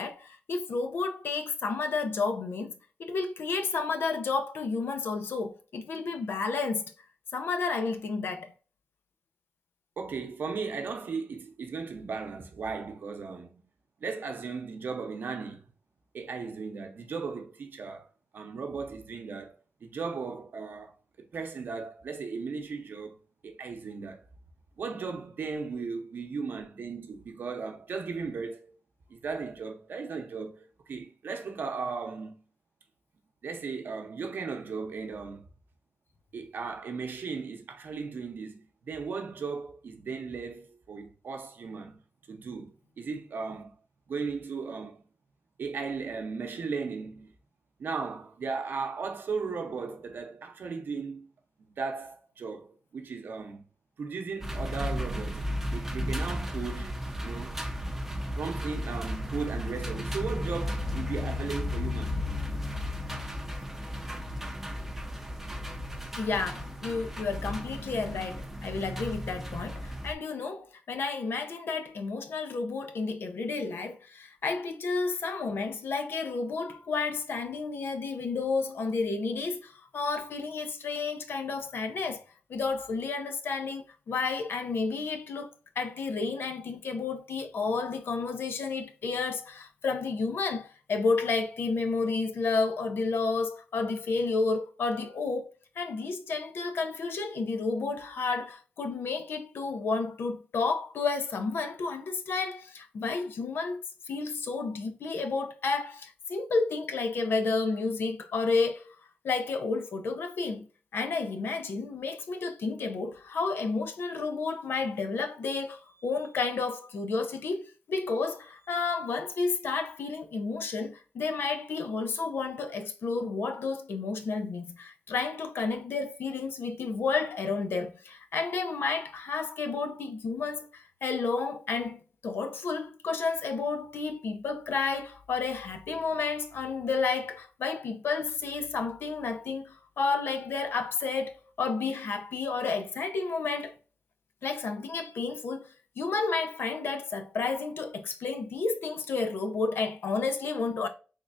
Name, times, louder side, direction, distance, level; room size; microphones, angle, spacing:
voice 1, 0.0-2.7 3.0-6.8 7.3-8.5 66.1-82.2 82.5-109.0 109.2-110.7 110.9-143.7 144.4-150.9, left 4 dB, 85° left, 0.6 m, -31 dB
voice 2, 10.0-13.6 14.0-15.7 16.1-18.1 18.3-19.5 19.8-23.2 23.4-24.2 24.8-28.7 29.1-32.3 33.4-35.5 36.3-42.0 42.3-43.8 44.1-45.0 45.6-47.3 47.8-51.3 51.8-53.6 54.0-55.5 55.7-57.6 58.3-62.2, right 5 dB, 70° right, 0.7 m, -36 dB
sound 1, 54.4-70.1, left 1 dB, 10° right, 0.5 m, -34 dB
3.7 x 3.2 x 2.5 m
wide cardioid pair, 180°, 4 cm